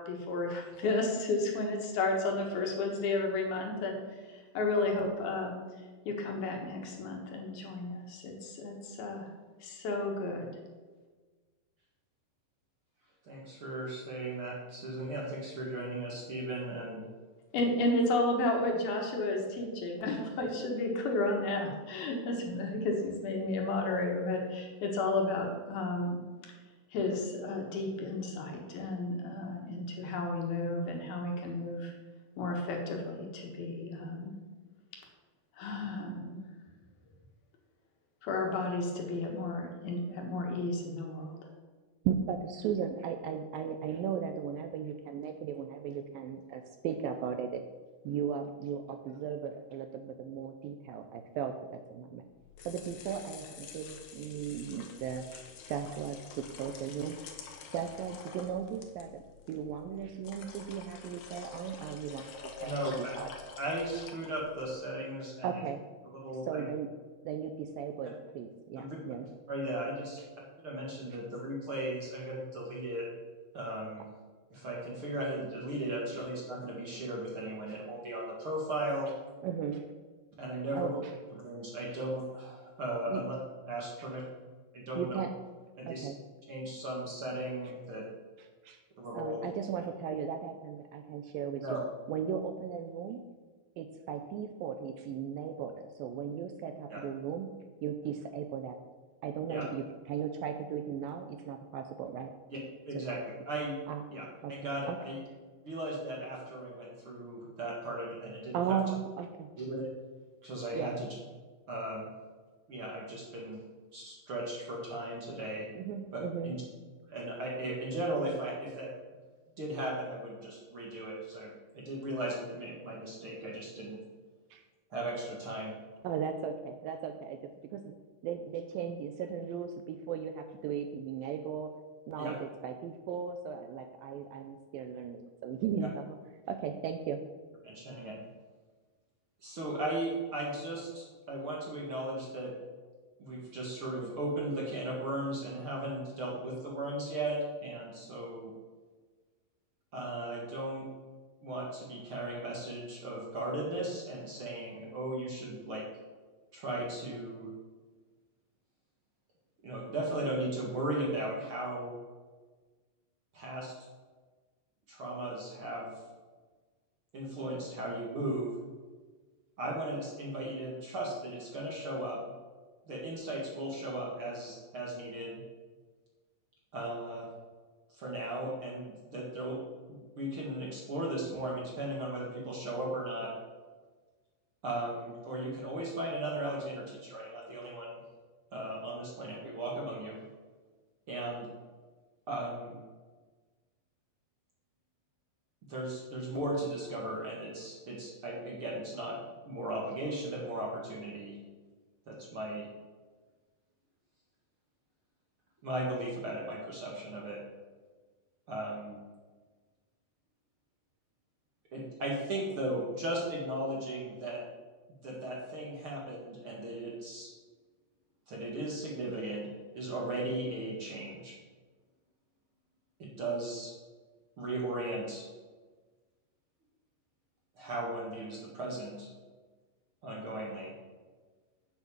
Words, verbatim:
before this is when it starts on the first Wednesday of every month, and I really hope uh, you come back next month and join us. It's it's uh, so good. Thanks for saying that, Susan. Yeah, thanks for joining us, Stephen. And and, and it's all about what Joshua is teaching. I should be clear on that because he's made me a moderator, but it's all about um, his uh, deep insight and uh, into how we move and how we can move more effectively to be um, um, for our bodies to be at more in, at more ease in the world. But Susan, I, I, I know that whenever you can make it, whenever you can uh, speak about it, you are you observe a little bit more detail. I felt that in my mind. But before I give the Joshua to close the room, Joshua, did you notice that do you want this room to be happy with that on, or you want to? No, I, I screwed up the settings. And okay. A little so then, then you disable it, please. Yeah. yeah. Right. Yeah. I just. I mentioned that the replays, I'm going to delete it. Um, if I can figure out how to delete it, I'm sure it's not going to be shared with anyone. It won't be on the profile. Mm-hmm. And I never, oh. I don't, uh, mm-hmm. unless I ask permission, I don't you know. At least okay. change some setting that. Um, I just want to tell you that I can, I can share with no. you. When you open a room, it's by default, it's enabled. So when you set up yeah. the room, you disable that. I don't know yeah. if you can you try to do it now? It's not possible, right? Yeah, exactly. So, I uh, yeah, okay. I got it. Okay. I realized that after I went through that part of it, and it didn't oh, have to okay. do with it because I yeah. had to. Um, yeah, I've just been stretched for time today, mm-hmm. but mm-hmm. in, and I in general, if I if that did happen, I would just redo it because I I did realize that my mistake. I just didn't have extra time. Oh, that's okay. That's okay. Just because they, they change in certain rules before you have to do it in enable. Now yeah. it's by default. So like I, I'm still learning. So you yeah. know. Okay, thank you. Mentioning it. So I I just I want to acknowledge that we've just sort of opened the can of worms and haven't dealt with the worms yet, and so uh, I don't want to be carrying a message of guardedness and saying, oh, you should like try to, you know, definitely don't need to worry about how past traumas have influenced how you move. I want to invite you to trust that it's going to show up, that insights will show up as as needed uh, for now, and that there we can explore this more. I mean, depending on whether people show up or not. Um, or you can always find another Alexander teacher, right? I'm not the only one uh, on this planet. We walk among you. And um, there's there's more to discover, and it's, it's I, again, it's not more obligation, but more opportunity. That's my, my belief about it, my perception of it. Um, It, I think, though, just acknowledging that that that thing happened and that it's that it is significant is already a change. It does reorient how one views the present ongoingly.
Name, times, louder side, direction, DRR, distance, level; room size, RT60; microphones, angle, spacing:
voice 1, 0.0-4.0 4.6-5.6 6.1-9.3 9.6-10.6 17.5-26.2 26.9-31.9 32.4-34.4 35.6-36.4 38.2-41.4, left 2 dB, 70° left, 1 dB, 3.5 m, -32 dB
voice 2, 13.2-17.0 62.6-63.1 63.6-65.6 66.1-66.7 68.8-69.0 69.5-70.2 70.6-73.1 73.5-74.0 74.5-79.1 80.4-81.0 81.3-83.4 83.7-84.2 84.7-85.2 85.8-86.1 86.5-88.0 89.0-89.5 91.6-91.8 96.9-97.0 99.5-99.6 102.5-102.6 102.9-103.2 103.5-103.8 104.1-105.2 105.6-108.8 109.6-109.8 110.4-111.1 111.7-112.1 112.7-113.6 113.9-115.7 116.1-116.6 117.1-118.9 119.6-124.0 124.9-125.7 132.2-132.4 137.6-138.2 139.4-142.5 143.2-148.5 149.9-150.8 151.4-155.8 156.5-157.5 159.6-161.9 163.3-163.7 164.9-165.9 167.1-168.5 169.6-172.2 172.9-175.4 176.7-177.3 177.9-179.6 179.9-183.3 184.6-188.0 188.5-190.2 191.1-191.5 192.3-192.8 195.7-201.4 202.1-202.6 205.6-207.4 208.5-209.0 211.7-214.4 215.0-217.3 218.3-219.5 219.7-221.4 223.0-223.7 224.4-225.3 227.6-229.1 230.0-230.7, right 1 dB, 45° right, -3 dB, 1.9 m, -37 dB
voice 3, 42.1-47.6 48.1-52.2 52.7-57.2 57.7-59.2 59.5-62.3 62.6-62.7 63.0-63.3 65.4-65.8 66.5-66.9 67.3-69.3 79.4-79.8 80.7-80.9 83.1-83.2 85.0-85.3 85.9-86.2 88.4-88.8 89.1-91.8 92.1-93.2 93.8-97.5 97.8-98.8 99.2-102.3 102.9-103.0 103.9-104.0 104.4-104.6 104.9-105.0 108.5-109.5 110.7-111.0 115.8-116.6 124.5-124.6 126.0-127.4 127.7-128.0 128.2-131.7 132.1-136.2 136.5-137.2, right 8 dB, 80° right, 7 dB, 2.2 m, -37 dB
sound 1, 52.4-64.7, left 5 dB, 90° left, 3.3 m, -48 dB
9.3 x 7.2 x 7.2 m, 1.4 s
omnidirectional pair, 4.5 m